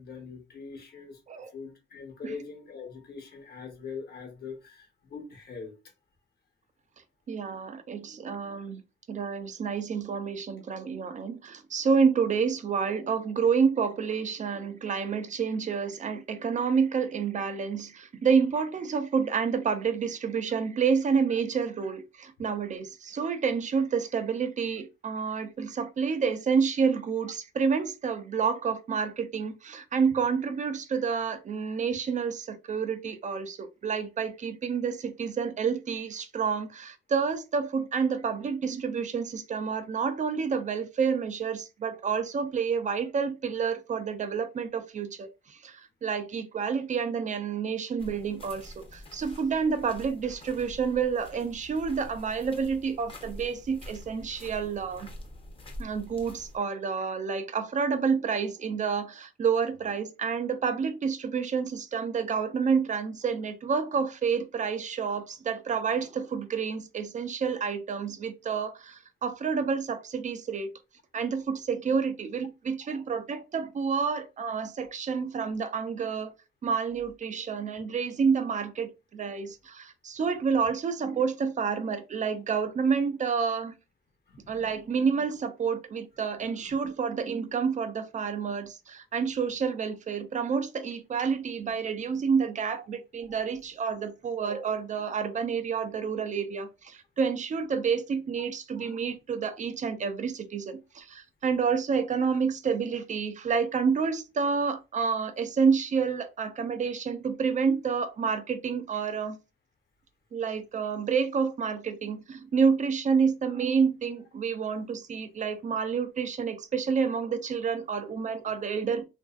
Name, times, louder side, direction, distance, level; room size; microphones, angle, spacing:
voice 1, 0.0-5.7 84.3-84.7 86.6-86.7 98.9-99.0 113.1-113.2, left 5 dB, 55° left, 1.2 m, -43 dB
voice 2, 7.3-8.8 9.1-55.1 55.8-70.7 71.1-76.3 76.6-83.7 84.5-109.4 110.3-119.0, right 6 dB, 40° right, 0.5 m, -29 dB
sound 1, 48.0-56.6, left 1 dB, 25° left, 0.8 m, -46 dB
2.9 x 2.5 x 2.4 m
cardioid pair, 90°, 20 cm